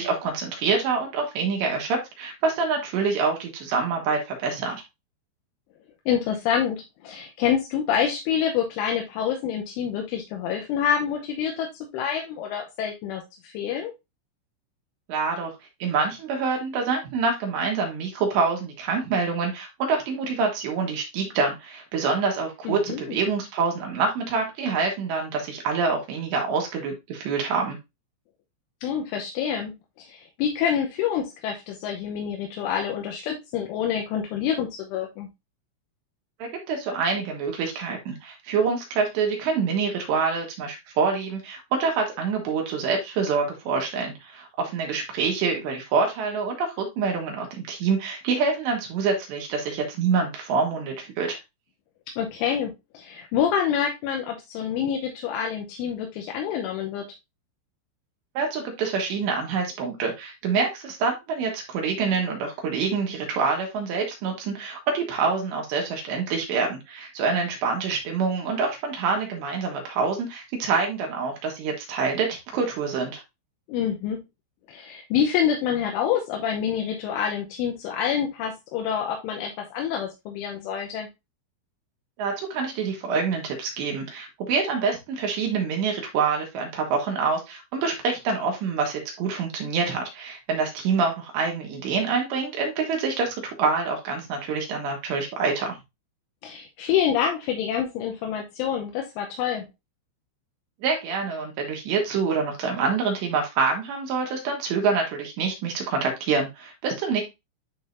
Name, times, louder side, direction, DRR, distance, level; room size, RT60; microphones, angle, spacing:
voice 1, 0.0-4.8 15.1-15.5 15.8-27.8 36.4-51.4 58.4-73.2 82.2-95.8 100.8-107.2, right 5 dB, 70° right, 1 dB, 3.4 m, -26 dB
voice 2, 6.1-13.9 22.6-23.2 28.8-35.3 52.2-57.0 73.7-74.2 74.7-81.1 96.4-99.7, left 8 dB, 80° left, 2 dB, 3.1 m, -27 dB
10.5 x 3.8 x 2.6 m, 0.22 s
omnidirectional pair, 5.8 m